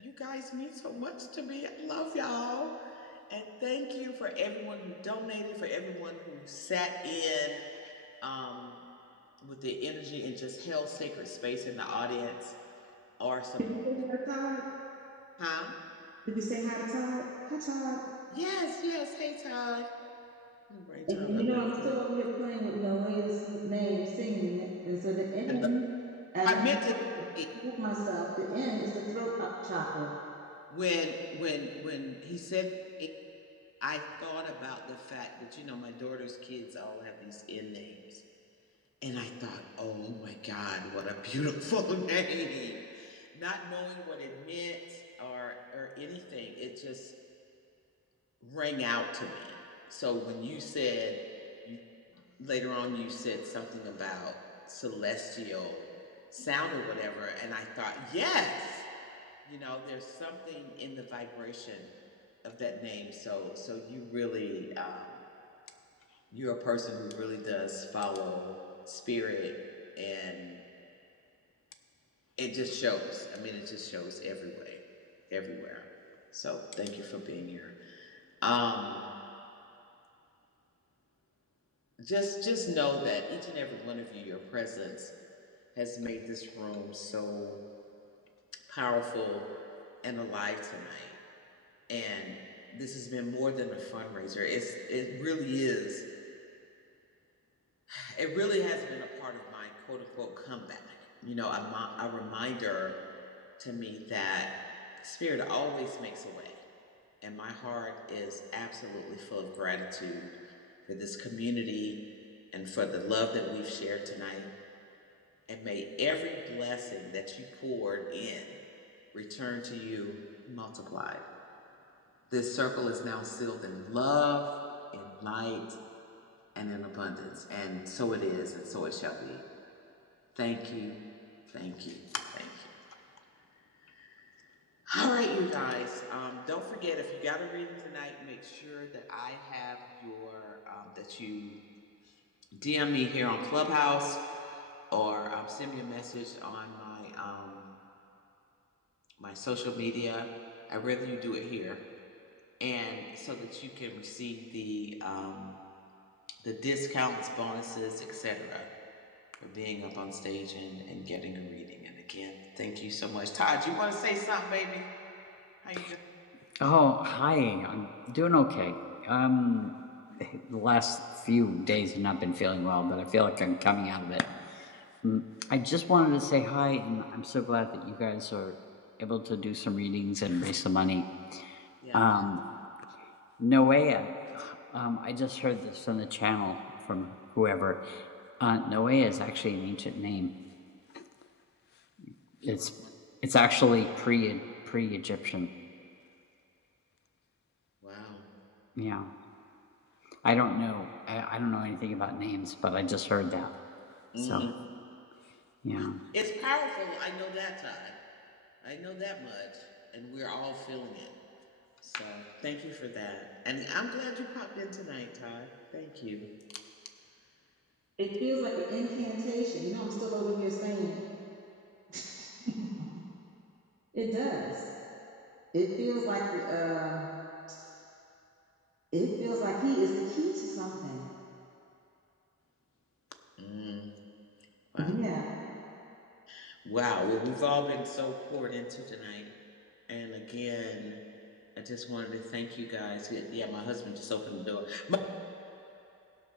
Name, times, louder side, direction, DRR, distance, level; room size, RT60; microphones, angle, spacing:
voice 1, 0.0-7.9 8.2-8.8 9.4-12.5 13.2-13.6 15.4-15.7 18.3-19.9 20.7-21.9 25.5-25.6 26.4-26.9 27.4-27.5 30.7-32.7 33.0-33.1 33.8-38.2 39.0-44.8 45.2-47.1 48.4-49.4 49.9-51.2 51.7-51.8 52.4-54.4 54.7-55.9 56.3-58.8 59.5-61.9 62.4-65.1 66.3-68.6 68.9-69.5 70.0-70.6 72.4-74.8 75.3-75.8 76.3-79.1 82.0-85.1 85.8-87.6 88.7-89.4 90.0-91.2 91.9-92.4 92.7-96.0 97.9-100.8 101.2-102.9 103.6-104.5 105.0-106.6 107.2-110.3 110.9-112.0 112.5-114.5 115.5-118.6 119.1-120.2 120.5-121.2 122.3-124.5 124.9-125.6 126.6-129.4 130.4-131.0 131.5-132.7 133.9-134.5 134.9-141.5 142.5-144.5 144.9-147.7 149.2-150.3 150.7-151.8 152.6-155.6 156.4-158.7 159.4-164.9 165.6-166.0 181.8-182.1 192.6-192.7 197.8-198.2 204.1-204.5 205.8-205.9 206.1-207.9 208.6-209.7 209.9-211.1 211.8-216.3 233.4-233.9 234.7-234.9 236.3-239.3 239.9-241.0 241.6-245.0, left 4 dB, 80° left, 6 dB, 0.8 m, -35 dB
voice 2, 13.6-14.6 16.3-18.0 21.1-25.8 26.3-26.7 27.5-30.1 218.0-221.0 221.9-222.9 223.9-224.6 225.5-227.1 228.9-231.1 234.8-235.2, right 1 dB, 40° right, -5 dB, 0.9 m, -32 dB
voice 3, 166.6-168.7 169.0-169.7 170.1-171.0 171.2-174.3 175.0-178.6 179.0-181.0 181.3-181.6 181.9-182.4 183.4-186.6 186.9-187.1 187.3-188.1 188.4-190.3 190.9-191.0 192.4-192.9 193.2-194.4 194.7-195.5 198.8-199.1 200.2-203.5 204.3-204.5 205.6-206.0, left 5 dB, 50° left, 11 dB, 0.4 m, -28 dB
16.5 x 6.0 x 5.3 m, 2.8 s
head